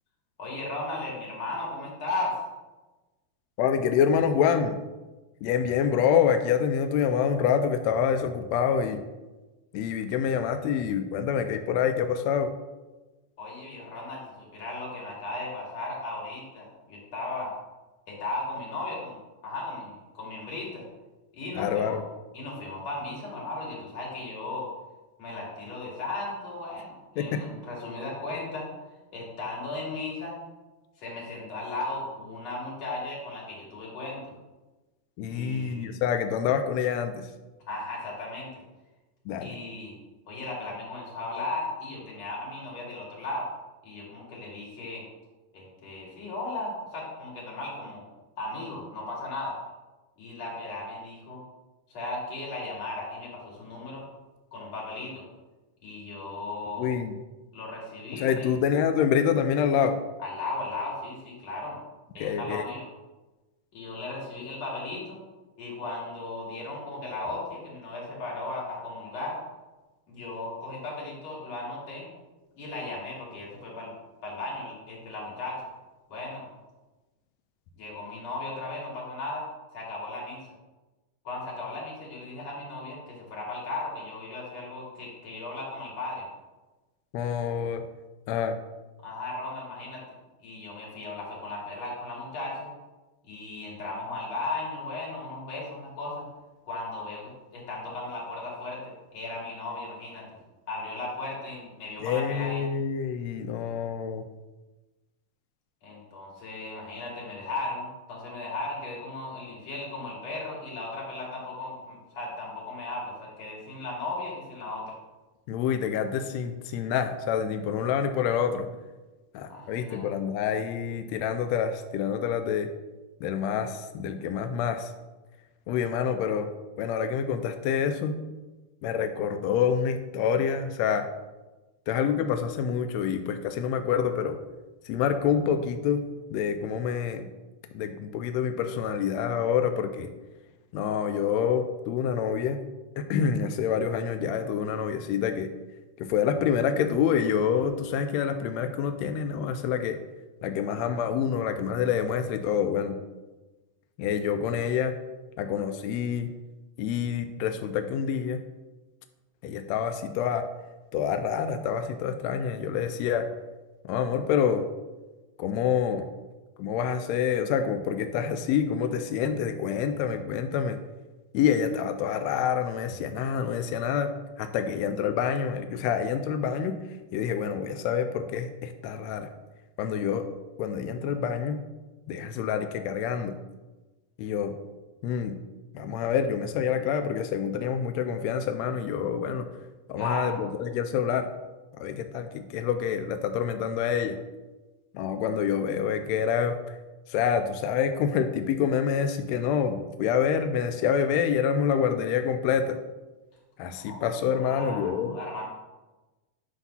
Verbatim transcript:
Oye, Ronald, mi hermano, ¿cómo estás? Hola, mi querido hermano Juan. Bien, bien, bro. Aquí atendiendo tu llamada un rato que estaba desocupado y, y vi que me llamaste y cuéntame qué hay por ahí, qué ha pasado. Oye, viejo Ronald, si supieras lo que me acaba de pasar ahorita. Yo estaba, estaba con mi novia, con, ajá, con mi, con mi hembrita, y nos fuimos, Bárbaro. y nos fuimos para misa, normal, porque tú sabes que yo me la tiro de santo, bueno, en resumidas cuentas, estando en misa, se me sentó al lado una muchacha con la que yo tuve cuento. Y, o Y, sea, que tú andabas con ella antes. ajá, exactamente. Dale. Y, oye, la pelada me comenzó a hablar y yo tenía a mi novia del otro lado. Y yo como que le dije, este, sí, hola. O sea, como que normal, como amigo, no pasa nada. Y la pelada me dijo, o sea, que la llamara y me pasó su número con un papelito. Y yo Uy. lo O recibí, sea, y tú le, tenías a tu hembrita también al lado. al lado, al lado, sí, sí, claro. Ok, Ella está al lado ok. mío. Y yo le recibí el papelito. Y cuando dieron como que la hostia, que mi novia se paró a a comulgar, yo cogí el papelito, lo anoté y la llamé porque ella se fue para el baño, el- este, la muchacha. Bueno, llegó mi novia otra vez, no pasó nada, se acabó la misa. Cuando se acabó la misa, yo le dije a mi novia que se fuera para el carro, que yo iba a hacer algo, que, que yo iba a hablar con el padre. Oh, ah, Ajá, Ronald, imagínate. Y yo me fui a hablar fue con la perla, con la muchacha, y entramos al baño, bueno, unos besos, unas cosas. Cuando veo que están tocando la puerta fuerte, era mi novia, imagínate. Abrió la puerta y me vio con la pela ahí. ey, no. Entonces, imagínate, me dejaron. Entonces me dejaron, quedé como el infiel, como el perro, y la otra pelada tampoco, mm, o sea, tampoco me habla. O sea, quedé sin la novia y sin la otra. Uy, te quedaste sin, sin nada. O sea, ni por un lado ni por el otro. Ah, viste, por Imagínate. andar ahí tirándotelas, tirándotelas de, del más, del que más más. Uy, hermano, pero bueno, ahora que me contaste eso, me recordó una historia, o sea, esto es algo que pasó hace mucho y pues casi no me acuerdo, pero sí marcó un poquito de cómo me, de un poquito de mi personalidad ahora, porque no, yo tuve una novia, hace varios años ya, tuve una noviecita que, que fue de las primeras que tuve, y yo, tú sabes que de las primeras que uno tiene, no, esa es la que, la que más ama a uno, la que más le demuestra y todo, bueno. Eh, yo con ella la conocí y resulta que un día ella estaba así toda, toda rara, estaba así toda extraña. Yo le decía, no, amor, pero ¿cómo, cómo vas a hacer? O sea, ¿cómo- ¿por qué estás así? ¿Cómo te sientes? Cuéntame, cuéntame. Y ella estaba toda rara, no me decía nada, no me decía nada, hasta que ella entró al baño. marica. O sea, ella entró al baño y yo dije, bueno, voy a saber por qué está rara. Cuando yo, cuando ella entra al baño, deja el celular y que cargando. Y yo, "Mm, vamos a ver, yo me sabía la clave porque según teníamos mucha confianza, hermano, y yo, bueno, vamos a Claro. desbloquear aquí el celular, a ver qué tal, qué, qué es lo que la está atormentando a ella. No, cuando yo veo es que era, o sea, tú sabes, como el típico meme ese que no, fui a ver, me decía bebé y éramos la guardería completa. Así pasó, No, hermano, yo, joda, hermano.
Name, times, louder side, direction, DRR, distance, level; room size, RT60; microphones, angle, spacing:
voice 1, 0.4-2.4 13.4-17.6 18.1-20.8 21.3-22.0 22.3-24.7 25.2-28.7 29.1-30.4 31.0-34.2 35.2-35.9 37.7-38.5 39.4-40.0 40.3-43.5 43.8-45.0 45.5-48.1 48.4-49.6 50.2-51.4 51.9-54.1 54.5-55.2 55.8-56.9 57.5-58.5 60.2-61.8 62.1-62.8 63.7-65.2 65.6-69.4 70.1-72.1 72.5-73.9 74.2-75.6 76.1-76.5 77.8-79.4 79.7-80.4 81.2-86.2 89.0-90.0 90.4-92.7 93.2-96.3 96.7-98.8 99.1-100.2 100.7-102.6 105.8-114.8 119.5-120.0 190.0-190.4 203.8-204.0 204.3-205.5, left 2 dB, 55° left, -4 dB, 3.3 m, -36 dB
voice 2, 3.6-4.8 5.4-9.0 9.7-12.5 21.6-22.0 27.2-27.4 35.2-37.3 39.3-39.6 56.8-57.2 58.1-60.0 62.2-62.6 87.1-87.8 88.3-88.6 102.0-104.2 115.5-118.7 119.3-122.7 123.2-124.9 125.7-126.5 126.8-128.2 128.8-131.1 131.9-134.4 134.9-136.0 136.3-137.3 137.7-140.1 140.7-142.6 143.0-145.5 146.0-150.0 150.4-153.0 154.0-154.9 155.4-156.3 156.8-158.4 159.4-160.5 160.9-163.3 163.8-164.7 165.4-166.1 166.6-170.8 171.3-174.1 174.4-176.8 177.1-179.3 179.8-180.3 180.6-181.6 182.1-183.3 184.2-184.5 185.0-185.4 185.7-189.5 189.9-191.3 191.8-194.2 194.9-196.8 197.1-202.8 203.6-205.1, left 8 dB, 85° left, 7 dB, 1.5 m, -27 dB
9.4 x 3.4 x 5.7 m, 1.1 s
omnidirectional pair, 3.6 m